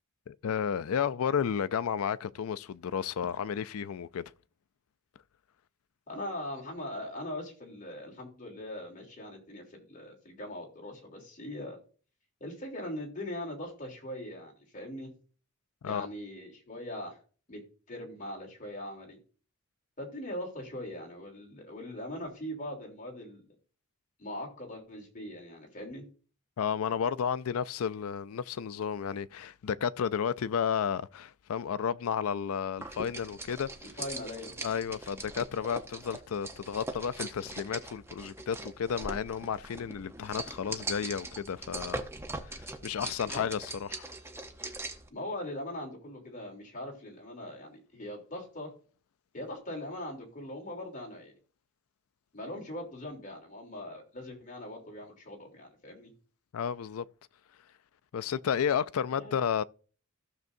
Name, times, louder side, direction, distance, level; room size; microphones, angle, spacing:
voice 1, 0.3-4.2 15.8-16.1 26.6-33.7 34.6-42.0 42.5-44.1 56.5-57.1 58.1-59.6, left 7 dB, 85° left, 0.4 m, -32 dB
voice 2, 6.1-11.8 12.4-15.1 15.8-17.2 17.5-17.6 17.9-19.2 20.0-23.4 24.2-26.0 34.0-34.5 43.3-43.5 45.1-48.7 49.3-51.3 52.3-56.1 59.2-59.4, left 1 dB, 40° left, 3.1 m, -41 dB
sound 1, 32.8-45.1, right 2 dB, 10° right, 0.7 m, -41 dB
15.0 x 6.6 x 2.6 m
head